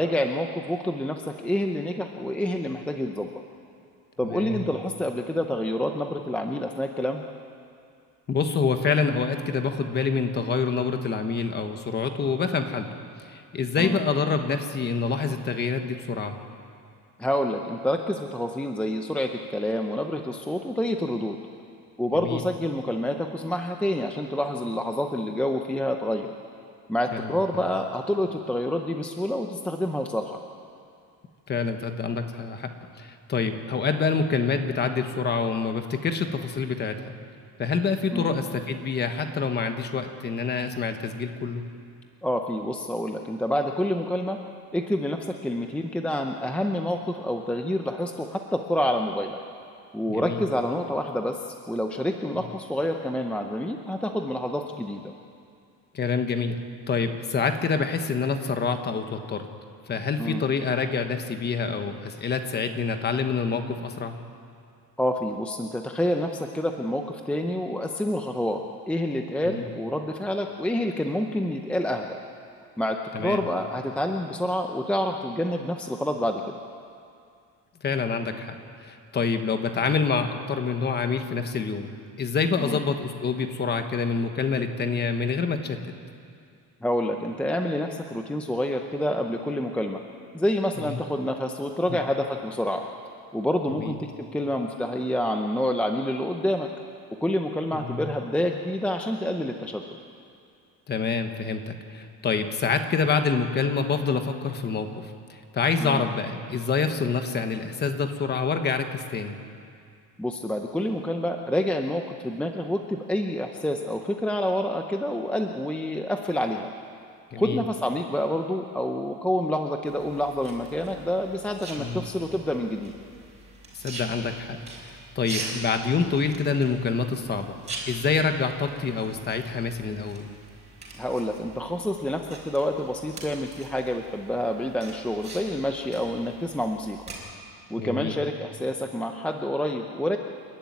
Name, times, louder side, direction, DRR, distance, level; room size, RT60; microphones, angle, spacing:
voice 1, 0.0-3.3 4.2-7.2 13.8-14.0 17.2-21.4 22.0-26.3 26.9-30.4 38.1-38.3 42.2-44.4 44.7-49.4 49.9-55.1 60.2-60.4 65.0-72.2 72.8-76.6 82.6-82.8 86.8-90.0 90.3-92.8 93.3-96.7 97.2-99.8 105.8-106.0 110.2-116.7 117.4-122.9 131.0-137.0 137.7-140.2, left 1 dB, 5° left, 3 dB, 0.6 m, -28 dB
voice 2, 4.2-4.7 8.3-12.9 13.3-16.4 22.2-22.4 27.1-27.4 31.5-32.7 33.0-37.1 37.6-41.6 50.1-50.4 55.9-56.6 56.9-59.5 59.9-64.2 69.5-69.6 73.1-73.4 77.8-78.6 78.8-81.9 82.2-85.8 90.8-91.0 91.9-92.0 93.8-93.9 97.7-98.0 100.9-109.4 117.3-117.6 121.8-122.1 123.7-124.6 124.9-127.6 127.9-130.3 137.8-138.1, left 5 dB, 25° left, 7 dB, 1.2 m, -27 dB
sound 1, 119.8-137.1, right 2 dB, 20° right, 4.2 m, -42 dB
28.5 x 11.5 x 9.5 m, 2.3 s
cardioid pair, 175°, 37 cm